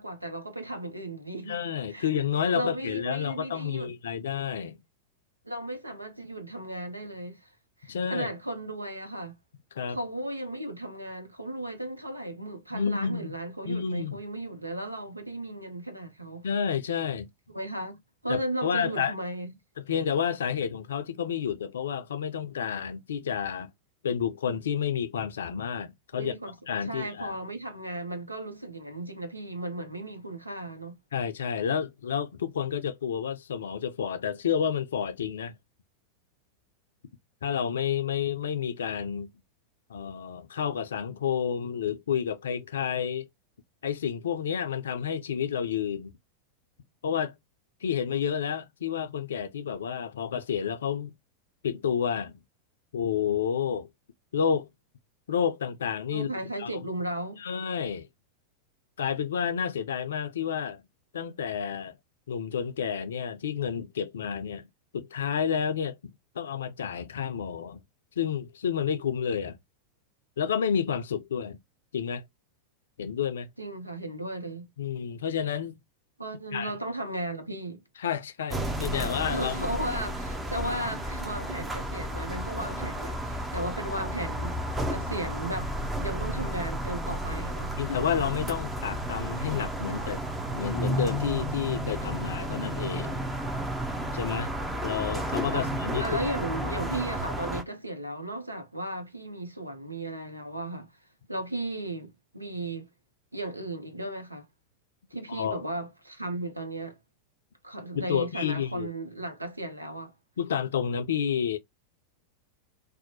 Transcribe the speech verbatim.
กว่า แต่เราก็ไปทำอย่างอื่น ดี ใช่ คืออย่างน้อยเราเราเกไมษี่ ยณแล้ไว ม่ เราก็ไม่ต้องมีได้หยุด รายได้ เราไม่สามารถจะหยุดทำงานได้เลย ใชขนาด่ คนรวยอะค่ะ เขครับ ายังไม่หยุดทำงาน เขารวยตั้งเท่าไร หมื่น พันล้าน หมื่นล้าน เขาอืหยุดไหม เขาม ยังไม่หยุดเลย แล้วเราไม่ได้มีเงินขนาดเขา ใช่ ถูกไหมคะ เพๆ แรตาะ่ ฉะนั้นเแรตา่วจ่า ะหยุสดา ทำไม? แต่เพียงแต่ว่าสาเหตุของเขาที่เขาไม่หยุดอะ เพราะว่าเขาไม่ต้องการที่จะเป็นบุคคลที่ไม่มีความสามารถ เขาไม่มยัีควงตา้มสุข องการใชท่ ี่จพะ อเราไม่ทำงาน มันก็รู้สึกอย่างนั้นจริง ๆ นะพี่ มันเหมือนไม่มีคุณค่าอะเนาะ ใช่ ๆ แล้ว แล้วทุกคนก็จะกลัวว่าสมองจะฝ่อ แต่เชื่อว่ามันฝ่อจริงนะ ถ้าเราไม่ ไม่ ไม่มีการ เอ่อ เข้ากับสังคม หรือคุยกับใคร ๆ ไอ้สิ่งพวกเนี้ยมันทำให้ชีวิตเรายืน เพราะว่าพี่เห็นมาเยอะแล้ว ที่ว่าคนแก่ที่แบบว่าพอเกษียณแล้วเขาปิดตัวอะ โอ้โฮ โรค โรคต่าง ๆ นโรี่ รุคภัยไข้มเร้า เจ็บรุมเร้า ใช่ กลายเป็นว่าน่าเสียดายมากที่ว่าตั้งแต่หนุ่มจนแก่เนี่ยที่เงินเก็บมาเนี่ย สุดท้ายแล้วเนี่ยต้องเอามาจ่ายค่าหมอ ซึ่ง ซึ่งมันไม่คุ้มเลยอะ แล้วก็ไม่มีความสุขด้วย จริงไหม เห็นด้วยไหม? จริงค่ะ เห็นด้วยเลย อืม เพราะฉะนั้น เพราะฉะนใัช้่ นเราต้องทำงานอะพี่ ใช่ ๆ คือแบบว่าเรา เพราะว่า เพราะว่าวางแผนเกษียณตอนนั้นก่อน แต่ว่าเป็นวางแผนเกษียณแบบยังไม่ทำงานจนกว่าจะ เพียงแต่ว่าเราไม่ต้องผลักดันให้หนักเหมือนเดิม เหมือน เหมือนเดิมที่ ที่เคยทำมาเท่านั้นเอง ใช่ไหม เรา เพราะว่าเกษียณนี่แล้ว คือ อย่าง อย่างพี่อะค่ะ ตอนนี้เกษียณแล้ว นอกจากว่าพี่มีสวนมีอะไรแล้วอะค่ะ แล้วพี่มีอย่างอื่นอีกด้วยไหมคะ? ที่พอ๋ี่แบบอ ว่าทำอยู่ตอนเนี้ย ค ในคือตัวพฐาี่ นะคนหลังเกษียณแล้วอะ พูดตามตรงนะพี่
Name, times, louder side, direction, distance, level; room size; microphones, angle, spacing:
voice 1, 0.0-1.6 1.9-2.1 2.5-3.9 5.4-7.5 7.8-9.4 9.9-16.5 17.5-19.5 26.1-26.6 26.8-31.0 56.1-57.4 73.6-74.7 76.2-77.8 79.0-84.6 84.9-87.7 95.5-95.7 96.0-100.9 101.3-102.9 103.3-104.5 105.1-107.0 107.6-110.1, right 1 dB, 85° right, 0.6 m, -35 dB
voice 2, 1.5-4.8 7.9-8.3 9.8-10.0 12.7-13.3 13.7-14.2 16.4-17.3 18.3-19.1 19.9-23.7 24.0-26.3 26.7-27.3 31.1-35.5 37.4-39.3 39.9-43.3 43.8-46.1 47.0-47.3 47.8-51.1 51.6-52.4 52.9-53.9 54.3-54.7 55.3-56.3 56.6-56.8 57.4-58.1 59.0-60.8 61.1-62.0 62.3-64.7 64.9-67.8 68.2-69.6 70.4-71.6 71.9-72.2 73.0-73.5 74.8-75.8 76.5-76.7 78.0-79.6 87.8-90.2 90.5-93.2 94.1-94.5 94.8-96.2 105.3-105.6 107.9-108.9 110.4-111.6, left 8 dB, 65° left, 0.4 m, -30 dB
Gas Station Ambience, 78.5-97.6, right 1 dB, 10° right, 0.5 m, -32 dB
2.6 x 2.0 x 2.7 m
figure-of-eight pair, 90°, 0 cm